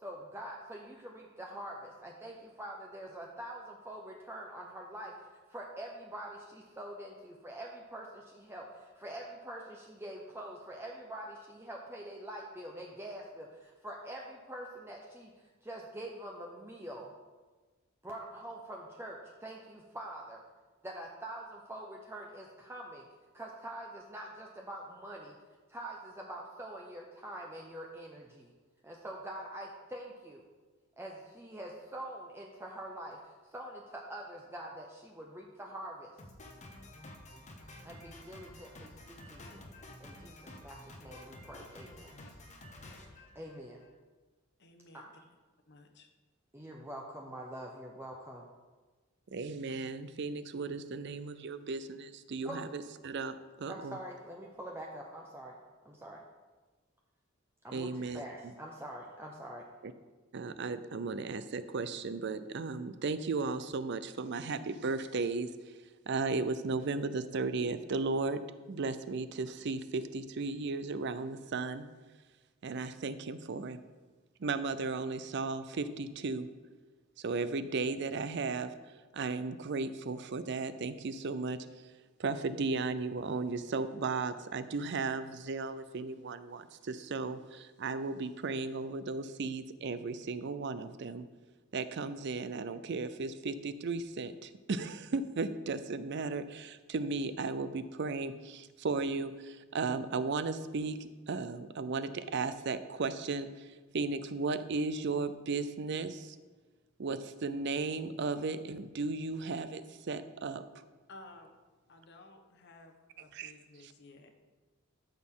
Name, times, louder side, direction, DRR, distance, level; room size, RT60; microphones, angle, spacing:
voice 1, 0.0-15.3 15.6-17.1 18.0-20.4 20.8-23.1 23.3-25.4 25.7-28.5 28.8-30.4 31.0-36.1 37.8-39.7 40.0-42.3 43.3-43.8 46.5-48.5 52.4-52.6 53.7-55.6 55.8-56.2 57.6-59.6, right 1 dB, 10° right, -1 dB, 0.7 m, -45 dB
Drum kit, 36.2-44.0, left 1 dB, 40° left, 1.1 m, -51 dB
voice 2, 44.6-45.3 45.7-46.1 111.1-111.5 111.9-114.3, left 2 dB, 60° left, 5 dB, 1.0 m, -55 dB
voice 3, 49.3-54.0 57.7-58.2 60.3-65.5 66.1-68.4 68.7-71.9 72.6-73.8 74.4-76.5 77.2-78.7 79.1-81.6 82.2-91.3 91.7-103.7 103.9-106.4 107.0-109.8 110.1-110.6 113.3-113.5, right 4 dB, 60° right, 13 dB, 0.5 m, -35 dB
12.5 x 6.3 x 3.7 m, 1.3 s
head